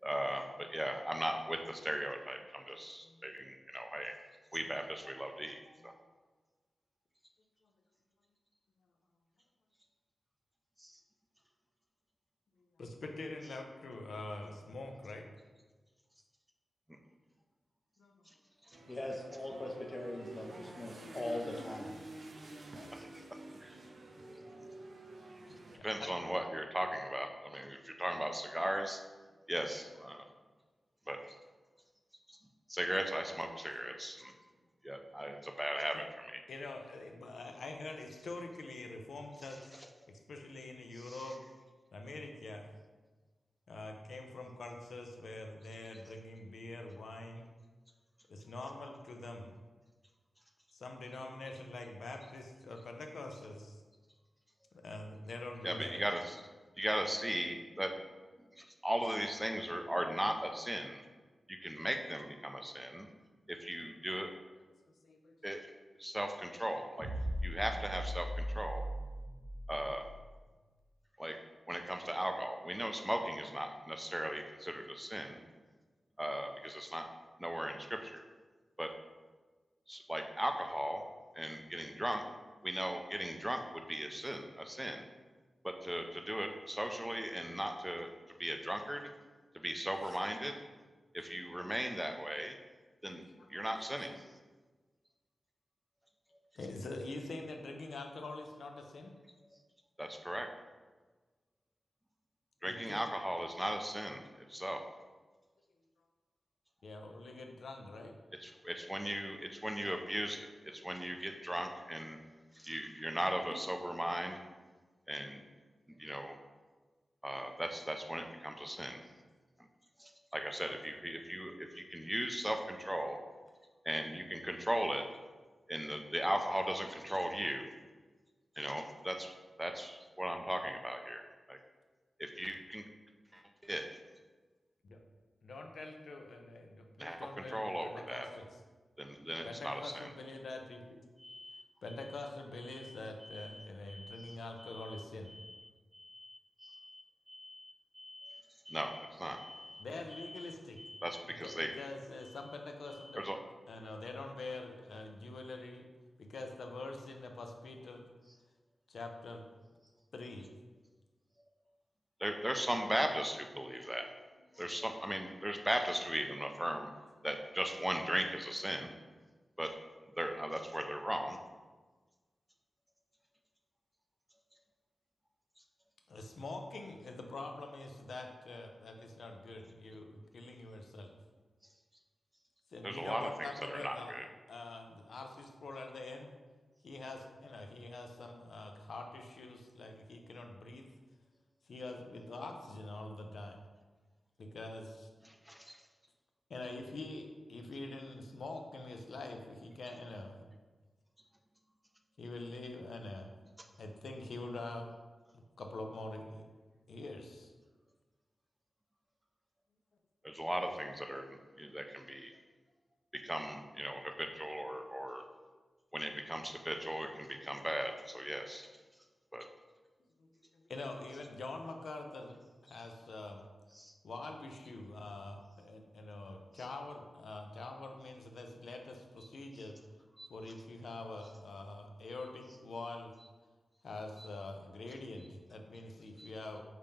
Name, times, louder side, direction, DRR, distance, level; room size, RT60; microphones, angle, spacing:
voice 1, 0.0-4.1 4.5-5.6 5.8-6.0 10.8-11.0 18.7-18.8 22.9-23.8 25.8-29.0 29.5-30.3 31.1-31.3 32.3-32.4 32.7-34.3 34.8-36.4 41.0-41.3 55.6-56.4 56.8-57.9 58.6-61.0 61.5-63.1 63.5-64.3 65.4-65.7 66.0-67.1 67.4-68.8 69.7-70.1 71.2-71.4 71.7-75.4 76.2-77.1 77.4-78.2 78.8-78.9 79.9-81.0 81.4-82.3 82.6-85.0 85.6-88.1 88.4-89.0 89.5-90.6 91.1-92.6 93.0-93.2 93.5-94.2 99.5-99.6 100.0-100.5 102.6-104.2 104.5-104.8 108.4-112.2 112.6-114.4 115.1-115.4 115.9-116.4 117.2-119.0 120.0-123.2 123.8-125.1 125.7-127.7 128.6-131.6 132.2-132.8 133.3-133.9 137.0-138.3 139.0-140.1 141.2-141.6 142.7-149.8 150.1-151.8 153.1-153.4 162.2-164.1 164.6-166.9 167.2-168.9 169.6-169.7 170.2-171.4 182.8-184.3 195.2-195.8 210.2-212.3 213.2-215.2 215.9-218.7 219.3-219.5 223.8-223.9 230.2-230.3 234.2-234.3 236.2-236.3, equal, 5° right, 5 dB, 0.4 m, -38 dB
voice 2, 12.8-15.3 18.0-18.1 26.0-26.2 33.5-33.6 34.2-34.3 35.9-36.0 36.5-39.9 40.3-41.4 41.9-42.7 43.7-47.5 48.3-49.5 50.7-53.8 54.7-56.0 65.0-65.4 90.0-90.2 93.1-93.7 94.1-94.2 96.6-99.1 102.6-103.0 106.8-108.1 134.8-135.0 135.4-138.6 139.4-141.0 141.8-145.3 149.8-150.8 151.3-153.2 153.7-155.8 156.2-158.1 158.9-159.5 160.1-160.5 164.5-164.7 176.1-181.1 182.7-186.3 186.8-190.9 191.6-193.6 194.4-195.1 196.5-200.4 202.2-203.3 203.8-204.9 205.3-206.4 206.9-207.5 220.2-220.3 220.5-222.4 222.7-223.4 224.0-229.8 230.3-233.1 233.8-236.6, left 2 dB, 85° left, 4 dB, 0.5 m, -45 dB
sound 1, 18.7-25.8, right 2 dB, 75° right, 0.5 m, -49 dB
voice 3, 18.9-22.0, left 1 dB, 35° left, 2 dB, 0.6 m, -41 dB
sound 2, 67.0-70.4, equal, 90° right, 1.0 m, -39 dB
4.9 x 2.8 x 3.6 m, 1.3 s
wide cardioid pair, 105°, 0 cm